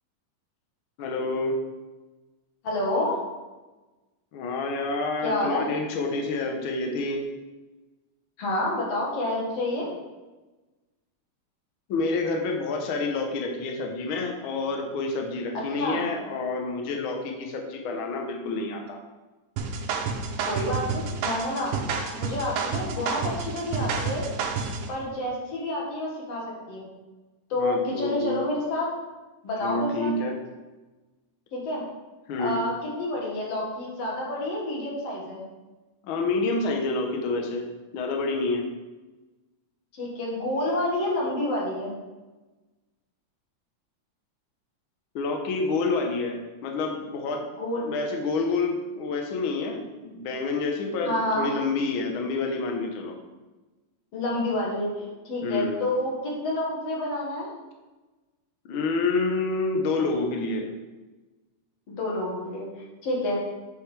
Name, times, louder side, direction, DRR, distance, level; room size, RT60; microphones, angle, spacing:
voice 1, 1.0-1.6 4.3-7.2 11.9-19.0 27.6-28.5 29.6-30.4 32.3-32.6 36.0-37.7 37.9-38.6 45.1-47.5 47.8-53.2 55.4-55.8 58.6-60.7, left 3 dB, 90° left, 2 dB, 1.1 m, -28 dB
voice 2, 2.6-3.2 5.2-5.7 8.4-9.9 15.8-16.0 20.5-21.8 22.2-24.3 24.9-26.9 27.5-28.9 29.4-30.1 31.5-31.8 32.4-35.4 39.9-42.0 47.6-47.9 51.1-51.5 54.1-57.5 61.9-63.4, left 1 dB, 55° left, -3 dB, 2.7 m, -29 dB
sound 1, 19.6-24.9, right 5 dB, 80° right, 2.2 m, -29 dB
8.1 x 6.9 x 3.3 m, 1.2 s
omnidirectional pair, 3.6 m